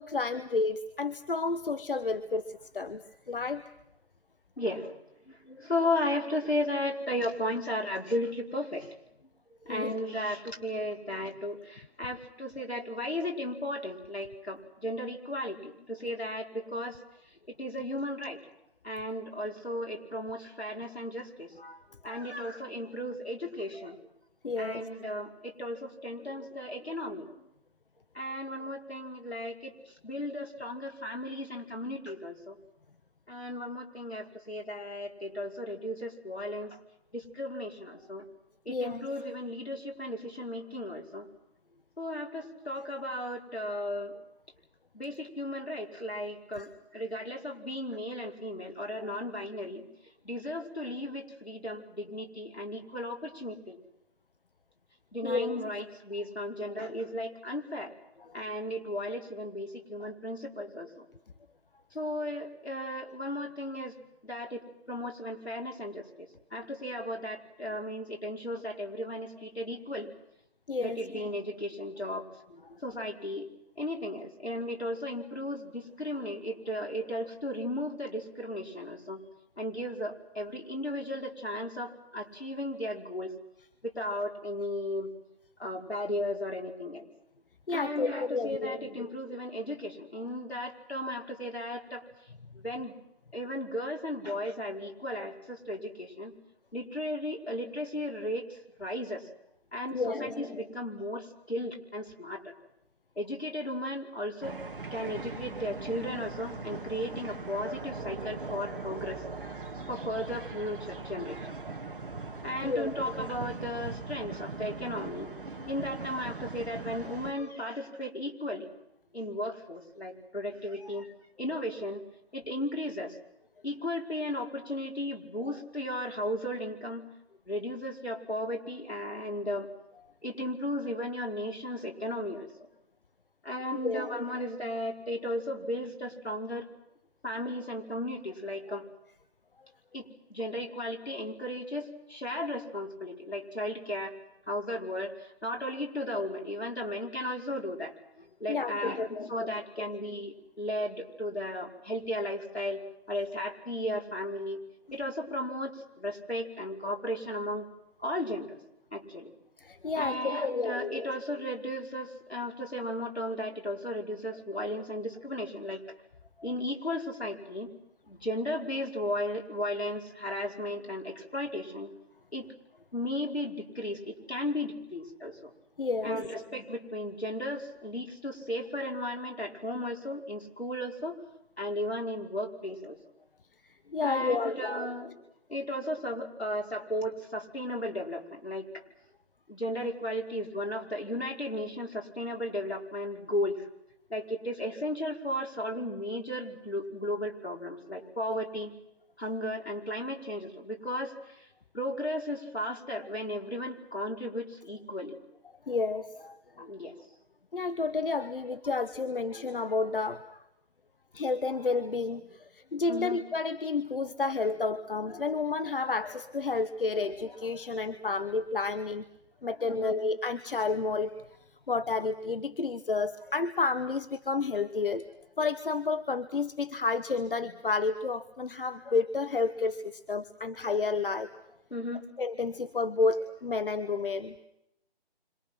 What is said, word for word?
crime rates, and strong social welfare systems, right? Yes. So I have to say that uh, your points are absolutely perfect. Hmm. And I have to say that uh, I have to say that why is it important, like uh, gender equality? To say that because it is a human right, and also it promotes fairness and justice, and it also improves education, Yes. and um, it also strengthens the economy. And one more thing, like it's build a stronger families and communities also. And one more thing I have to say that it also reduces violence, discrimination also. It Yes. improves even leadership and decision making also. So I have to s- talk about uh, basic human rights, like um, regardless of being male and female or a non-binary, deserves to live with freedom, dignity, and equal opportunity. Denying Yes. rights based on gender is like unfair, and it violates even basic human principles also. So, uh, one more thing is that it promotes even fairness and justice. I have to say about that uh, means it ensures that everyone is treated equally, let Yes. it be in education, jobs, society, anything else. And it also improves discriminate. It uh, it helps to remove the discrimination also, and gives uh, every individual the chance of achieving their goals without any uh, barriers or anything else. Yeah, I And I have to totally say agree that it on this. improves even education. In that term, I have to say that uh, when even girls and boys have equal access to education, literary uh, literacy rates rises, and Yes. societies become more skilled and smarter. Educated women also can educate their children also, and creating a positive cycle for progress for further future generation. And to talk Yes. about the strengths of the economy, in that term I have to say that when women participate equally in workforce like productivity, innovation, it increases equal pay and opportunity, boosts your household income, reduces your poverty, and um, it improves even your nation's economy also. And uh, one Yes. more is that it also builds the stronger families and communities, like um, it gender equality encourages shared responsibility like child care, household work, not only to the women, even the men can also do that. Let, Yeah, uh, totally so agree on that can this. be led to the healthier lifestyle or else happier family. It also promotes respect and cooperation among all genders actually. Yeah, I totally And uh, agree it on also reduces, I have to say one more term, that it also reduces violence and discrimination. Like in equal society, gender based viol- violence, harassment, and exploitation, it may be decreased, it can be decreased also. And Yes. respect between genders leads to safer environment at home also, in school also, and even in workplace also. Yeah, you are And uh, right. it also su- uh, supports sustainable development. Like gender equality is one of the United Nations Sustainable Development Goals. Like it is essential for solving major glo- global problems like poverty, hunger, and climate change also. Because progress is faster when everyone contributes equally. Yes. Yes. Yeah, I totally agree with you as you mentioned about the health and well-being. Gender Mm-hmm. equality improves the health outcomes when women have access to healthcare, education, and family planning. Mm-hmm. Maternity and child mor- mortality decreases, and families become healthier. For example, countries with high gender equality often have better healthcare systems and higher life Mm-hmm. expectancy for both men and women.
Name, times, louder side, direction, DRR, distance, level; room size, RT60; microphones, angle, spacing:
voice 1, 0.0-3.6 5.6-5.7 9.7-10.0 21.6-21.8 24.4-24.8 38.7-39.1 46.5-46.7 55.2-55.6 70.7-71.0 72.7-72.8 87.7-89.1 99.9-100.3 112.6-113.0 133.8-134.1 148.5-149.5 159.6-160.9 175.8-176.2 183.9-184.9 205.7-206.7 207.5-210.4 211.1-219.0 219.4-221.1 221.7-225.0 225.4-231.3 232.2-234.3, left 4 dB, 55° left, 12 dB, 1.1 m, -31 dB
voice 2, 4.6-8.9 9.6-17.0 17.5-18.4 18.8-21.5 22.0-24.0 24.6-27.5 28.1-32.6 33.3-36.8 37.1-38.3 38.7-41.3 42.0-44.2 44.9-49.9 50.2-53.8 55.1-57.9 58.3-61.1 61.9-63.9 64.2-70.1 70.8-72.3 72.8-73.5 73.8-79.2 79.6-83.3 83.8-85.1 85.6-87.0 87.7-92.0 92.6-93.0 93.3-96.3 96.7-99.3 99.7-102.5 103.2-109.2 109.9-111.6 112.4-115.3 115.7-118.7 119.1-121.1 121.4-122.0 122.3-123.2 123.6-127.1 127.5-129.7 130.2-132.5 133.4-136.7 137.2-138.9 139.9-144.1 144.5-147.9 148.4-152.8 153.1-154.6 154.9-157.7 158.0-158.6 158.9-159.3 159.9-165.8 166.4-167.7 168.1-171.9 172.3-172.5 172.9-175.5 176.0-181.2 181.6-183.0 184.0-185.1 185.5-188.8 189.5-193.7 194.1-198.7 199.2-201.5 201.7-205.2 206.7-207.0 212.9-213.2 219.7-220.1 231.7-232.0, left 1 dB, 80° left, 1 dB, 5.3 m, -35 dB
sound 1, 104.4-117.3, right 4 dB, 55° right, 2.2 m, -40 dB
28.5 x 26.5 x 6.1 m, 0.81 s
figure-of-eight pair, 150°, 31 cm